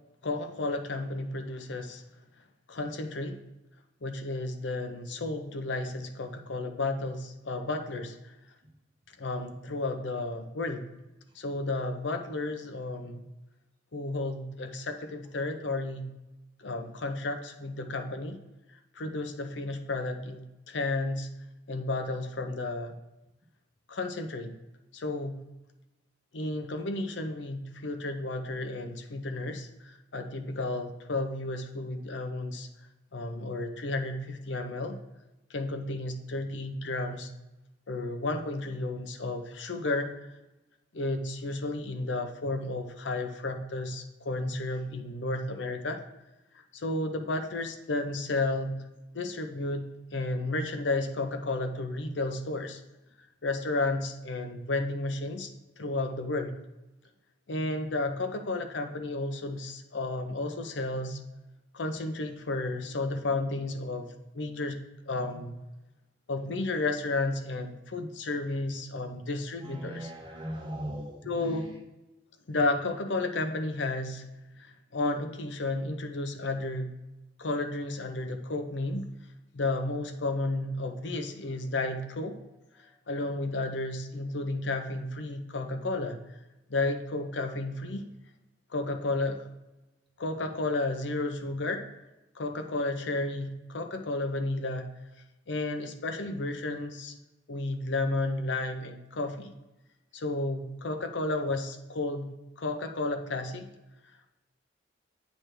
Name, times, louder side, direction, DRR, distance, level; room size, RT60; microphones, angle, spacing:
voice 1, 0.2-2.0 2.7-3.4 4.0-8.3 9.2-10.9 11.3-13.3 13.9-16.1 16.6-18.4 18.9-21.3 21.7-22.9 23.9-24.5 24.9-25.4 26.3-32.7 33.1-35.0 35.5-37.3 37.9-40.1 40.9-46.0 46.7-48.8 49.1-49.8 50.1-52.8 53.4-55.5 55.8-56.6 57.5-61.2 61.7-64.1 64.3-64.8 65.1-65.5 66.3-70.0 71.3-71.6 72.5-74.2 74.6-76.9 77.4-79.1 79.5-82.4 83.1-86.2 86.7-88.0 88.7-89.5 90.2-91.9 92.4-94.9 95.5-97.1 97.5-99.5 100.1-102.3 102.6-103.7, left 2 dB, 75° left, 6 dB, 0.7 m, -32 dB
voice 2, 69.6-71.8 81.6-82.1 82.4-83.0, right 1 dB, 25° right, -1 dB, 1.2 m, -41 dB
8.1 x 3.4 x 6.0 m, 0.99 s
head